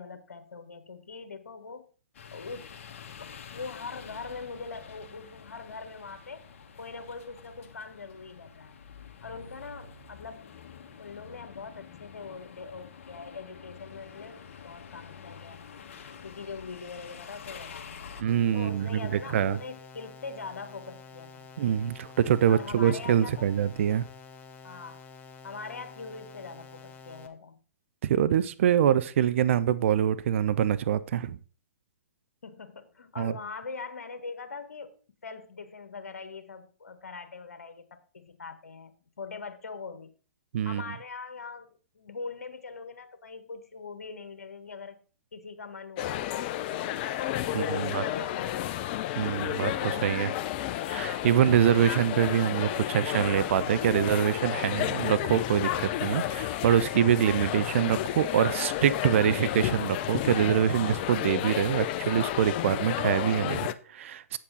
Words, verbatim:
मतलब कैसे हो गया, क्योंकि देखो वो उस वो हर घर में मुझे लगता है उस हर घर में वहाँ पे कोई ना कोई कुछ ना कुछ काम जरूरी रहता है। और उनका ना मतलब उन लोग ने बहुत अच्छे से वो किया है, एजुकेशन में उन्होंने बहुत काम किया है, क्योंकि जो वीडियो वगैरह तो हम्म देखा है। उन्होंने स्किल्स पे ज़्यादा फोकस किया है। हम्म, छोटे छोटे और बच्चों को हमारे यहाँ स्किल तो सिखाई जाती है। हाँ, हमारे यहाँ थ्योरीज पे ज़्यादा फोकस किया जाता है। थ्योरीज पे और स्किल के नाम पे बॉलीवुड के गानों पर नचवाते हैं। और और वहां पे यार मैंने देखा था कि सेल्फ डिफेंस वगैरह ये सब, कराटे वगैरह ये सब भी सिखाते हैं छोटे बच्चों को भी। हम्म हमारे यहाँ यहाँ ढूंढने भी चलोगे ना तो कहीं कुछ वो भी नहीं मिलेगा कि अगर किसी का मन हुआ हम्म, बात हम्म, बात तो सही है। इवन रिजर्वेशन पे भी हम लोग कुछ एक्शन ले पाते हैं, क्या रिजर्वेशन है रखो कोई दिक्कत नहीं है, पर उसकी भी एक लिमिटेशन रखो और स्ट्रिक्ट वेरिफिकेशन रखो कि रिजर्वेशन जिसको दे भी रहे हो एक्चुअली उसको रिक्वायरमेंट है भी या नहीं।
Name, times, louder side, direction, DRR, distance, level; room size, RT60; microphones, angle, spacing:
voice 1, 0.0-1.8 2.3-2.7 3.1-6.4 6.8-8.8 9.2-10.4 11.0-15.6 16.2-18.1 18.5-21.5 22.5-23.5 24.6-25.0 25.4-27.6 32.4-37.8 38.1-40.1 40.6-45.0 45.3-47.0 47.4-48.7, left 4 dB, 75° left, 9 dB, 1.4 m, -42 dB
sound 1, 2.1-18.2, left 7 dB, 55° left, 1.3 m, -47 dB
voice 2, 18.2-19.0 19.3-19.6 21.6-24.0 28.0-31.4 33.2-33.3 40.5-40.8 47.5-48.0 49.1-50.3 50.9-64.4, right 9 dB, 55° right, 15 dB, 0.5 m, -25 dB
sound 2, 18.3-27.3, left 4 dB, 20° left, 1.0 m, -49 dB
sound 3, 46.0-63.7, left 13 dB, 40° left, 0.6 m, -31 dB
8.3 x 7.5 x 4.0 m, 0.39 s
hypercardioid pair, 125°, 8 cm